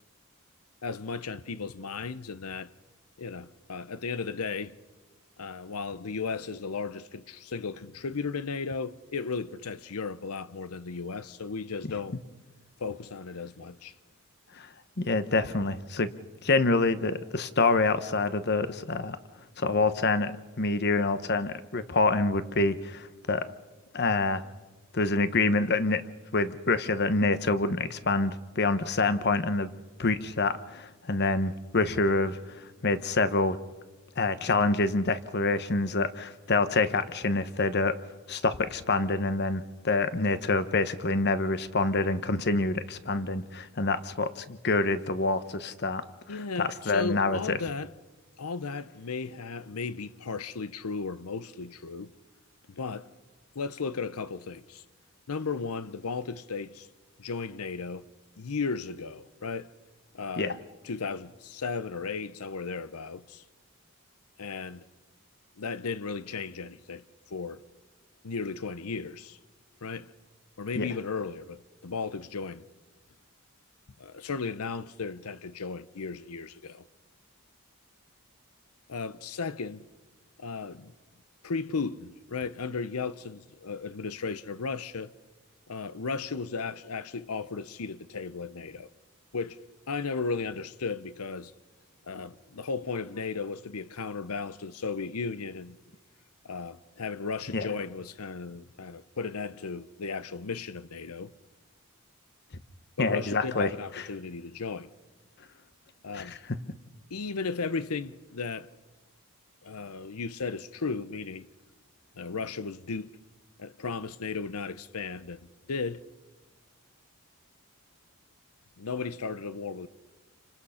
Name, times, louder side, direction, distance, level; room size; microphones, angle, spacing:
voice 1, 0.8-2.7 3.2-4.7 5.4-12.2 12.8-13.9 46.3-47.9 48.4-52.1 52.7-53.1 53.5-54.8 55.3-56.9 57.2-58.1 58.4-59.7 60.1-60.6 60.8-63.4 64.4-64.9 65.6-67.6 68.2-69.4 69.8-70.1 70.6-72.6 74.0-76.8 78.9-79.8 80.4-80.9 81.4-85.1 85.7-88.9 89.3-89.6 89.9-91.5 92.1-95.8 96.4-101.3 103.0-104.9 106.0-106.4 107.1-108.7 109.6-111.5 112.1-113.2 113.6-116.0 118.8-119.9, left 4 dB, 85° left, 0.8 m, -35 dB
voice 2, 15.0-16.1 16.4-19.2 19.6-23.5 23.9-24.4 24.9-26.0 26.3-29.7 30.0-33.6 34.2-38.0 38.3-46.0 46.3-47.6 60.4-60.5 70.7-70.9 97.5-97.7 103.0-103.7 106.1-106.4, left 3 dB, 50° left, 1.0 m, -27 dB
28.5 x 25.5 x 5.7 m
head